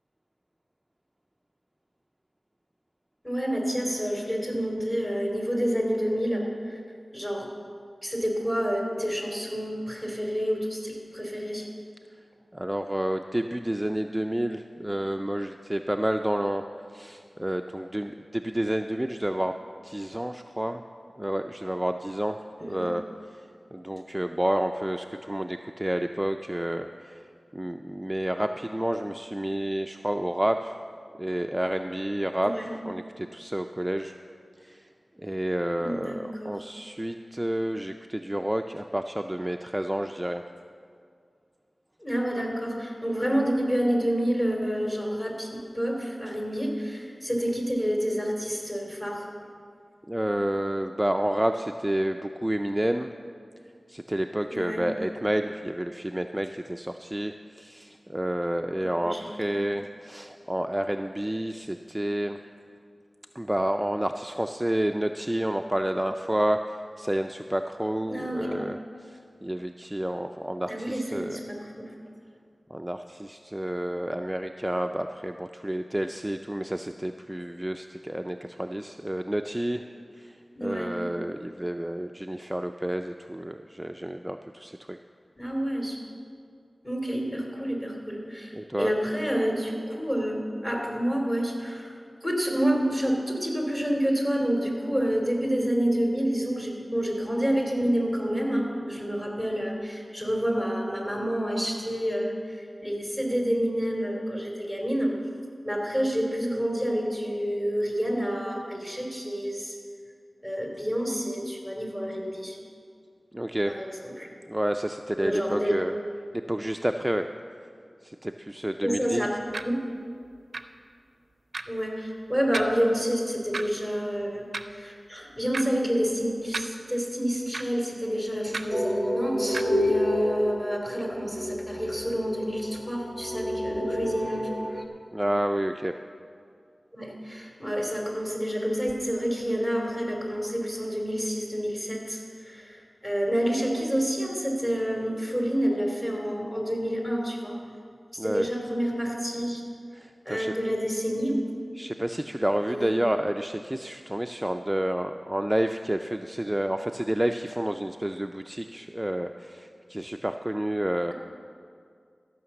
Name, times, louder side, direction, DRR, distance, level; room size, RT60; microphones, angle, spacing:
voice 1, 3.2-6.8 7.1-7.5 8.0-11.7 22.6-22.9 32.4-32.7 35.8-36.5 42.0-49.3 54.5-54.8 58.8-59.6 68.1-68.6 70.7-71.9 80.6-80.9 85.4-86.0 86.8-105.1 105.6-109.7 110.4-112.6 113.7-114.3 115.2-115.7 118.8-119.8 121.6-134.5 136.9-147.6 148.2-149.6 150.2-151.4 152.7-152.9, equal, 20° left, -1 dB, 3.0 m, -28 dB
voice 2, 12.5-16.6 16.9-19.6 19.8-20.8 21.2-23.0 23.7-27.2 27.5-30.8 31.2-34.1 34.7-34.8 35.2-40.4 50.1-53.1 53.9-62.4 63.4-71.4 72.7-79.8 80.2-80.3 80.6-85.0 88.5-88.9 113.3-113.7 114.5-116.0 116.5-117.3 118.0-119.3 135.1-136.0 148.2-148.5 149.9-150.6 151.7-161.1, right 1 dB, 15° right, 6 dB, 0.4 m, -29 dB
sound 1, 119.5-119.6 120.5-120.6 121.5-121.6 122.5-122.7 123.5-123.6 124.5-124.7 125.5-125.6 126.5-126.6 127.5-127.7 128.5-128.7 129.5-129.6, right 3 dB, 85° right, 0.4 m, -32 dB
sound 2, 128.7-134.9, left 1 dB, 40° left, 1.1 m, -30 dB
14.5 x 5.8 x 7.1 m, 2.2 s
wide cardioid pair, 40°, 0 cm